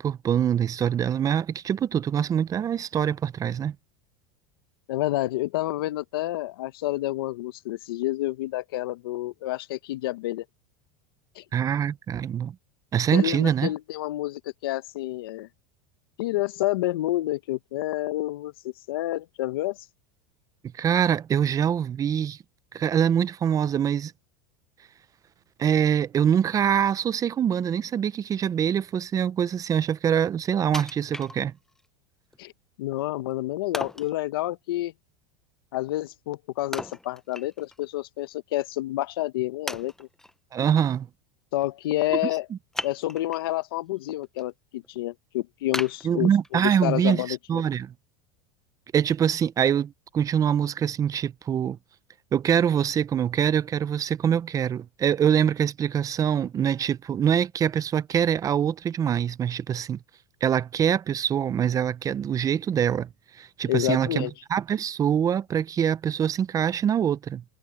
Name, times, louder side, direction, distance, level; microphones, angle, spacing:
voice 1, 0.0-3.8 11.5-12.5 12.9-13.7 20.7-22.4 22.7-24.1 25.6-31.5 40.5-41.1 46.0-47.9 48.9-51.8 52.3-60.0 60.4-67.4, right 8 dB, 30° right, 0.7 m, -24 dB
voice 2, 4.9-10.4 11.3-11.4 13.1-15.5 16.2-19.8 32.4-32.5 32.8-34.9 35.7-40.1 41.5-42.5 42.8-47.6 63.7-64.3, left 16 dB, 80° left, 1.2 m, -29 dB
Wood, 30.7-31.8 32.3-32.4 33.7-34.1 36.7-37.8 38.2-38.3 39.0-39.1 39.7-40.3 42.7-43.5 44.0-44.4 44.8-44.9 45.7-46.7 47.2-47.3, left 1 dB, 5° left, 0.8 m, -36 dB
supercardioid pair, 115°, 12 cm